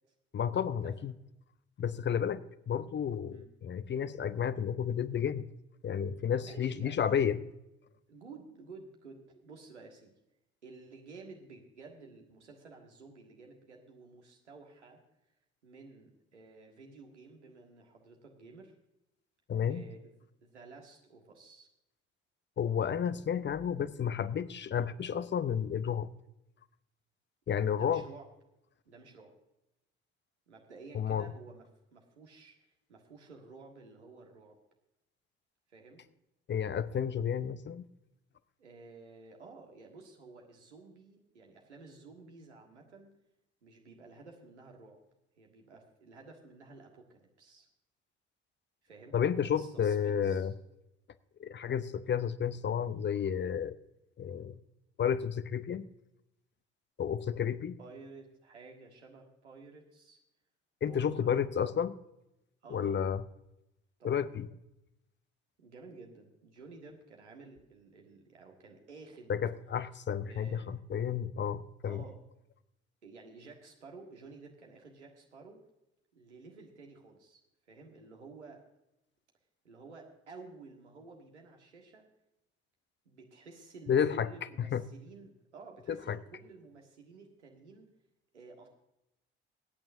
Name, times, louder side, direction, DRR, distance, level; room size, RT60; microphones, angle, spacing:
voice 1, 0.3-1.1 1.8-5.5 5.8-7.4 19.5-19.8 22.6-26.1 27.5-28.0 30.9-31.3 36.5-37.9 49.1-50.5 51.4-53.8 54.2-54.6 55.0-55.9 57.0-57.8 60.8-61.9 62.7-63.2 64.0-64.5 69.3-72.0 83.9-84.3 84.7-84.8 85.9-86.2, left 8 dB, 35° left, 13 dB, 0.7 m, -31 dB
voice 2, 6.4-7.4 8.1-10.1 10.6-15.0 15.6-18.7 19.7-21.7 27.5-28.3 28.9-29.3 30.5-31.7 31.9-32.5 32.9-34.6 35.7-36.0 38.6-43.1 43.6-45.0 45.4-47.7 48.8-49.2 49.5-50.5 57.8-60.2 60.9-61.3 62.6-63.1 64.0-64.2 65.6-69.4 70.3-70.7 71.8-72.2 73.0-75.6 76.1-77.4 77.7-78.6 79.6-82.1 83.1-87.9 88.3-88.7, right 3 dB, 85° right, 1 dB, 1.7 m, -52 dB
25.0 x 8.9 x 2.7 m, 0.88 s
figure-of-eight pair, 45°, 34 cm